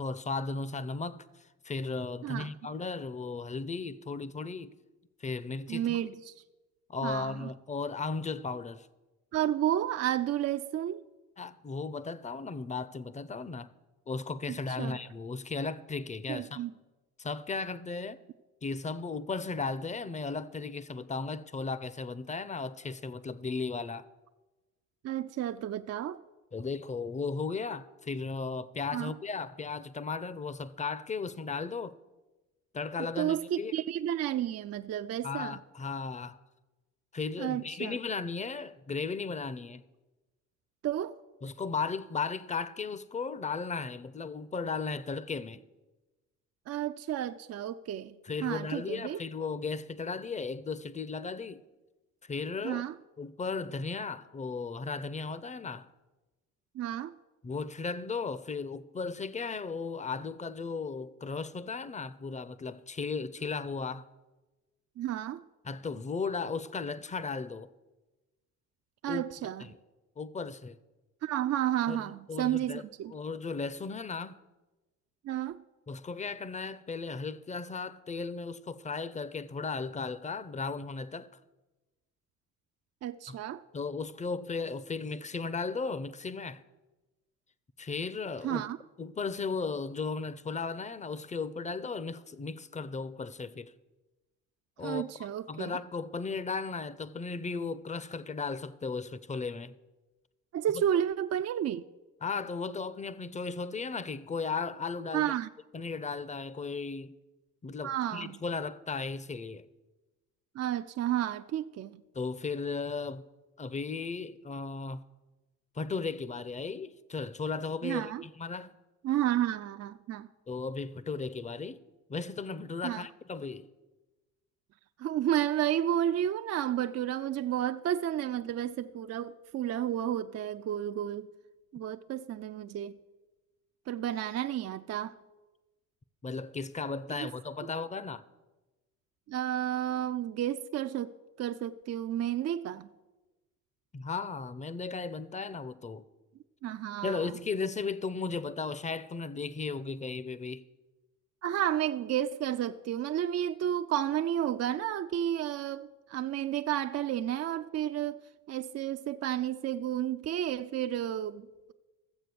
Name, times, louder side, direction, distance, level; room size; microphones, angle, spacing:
voice 1, 0.0-4.7 5.2-6.0 6.9-8.9 11.4-13.7 14.1-16.6 17.2-18.2 18.6-24.1 26.5-32.0 32.7-33.7 35.2-36.4 37.1-39.8 41.4-45.6 48.2-51.6 52.2-52.8 53.2-55.9 57.4-64.1 65.6-67.7 69.1-69.3 70.2-70.8 71.9-72.8 73.1-74.4 75.9-81.3 83.3-83.4 83.7-86.6 87.8-88.6 89.0-93.7 94.8-99.7 102.2-105.3 105.7-107.1 107.6-109.7 112.1-113.3 113.6-115.0 115.7-118.7 120.5-121.8 122.1-123.7 136.2-138.2 143.9-146.1 147.0-150.7, left 4 dB, 20° left, 0.7 m, -36 dB
voice 2, 2.2-2.5 5.7-6.4 7.0-7.5 9.3-11.0 14.5-15.0 16.3-16.7 25.0-26.2 28.9-29.1 33.2-35.6 37.4-38.0 40.8-41.2 46.7-48.2 48.4-49.2 52.6-53.0 56.7-57.1 65.0-65.4 69.0-69.7 71.2-73.1 75.2-75.6 83.0-83.6 88.4-88.8 94.8-95.8 100.5-101.8 105.1-105.5 107.8-108.4 110.5-112.0 117.8-118.2 119.0-120.3 122.8-123.1 125.0-131.3 131.7-133.0 133.9-135.2 137.2-137.3 139.3-142.9 146.6-147.3 151.4-158.2 158.5-161.7, right 11 dB, 40° right, 0.5 m, -32 dB
14.5 x 7.5 x 6.9 m
hypercardioid pair, 65°, 39 cm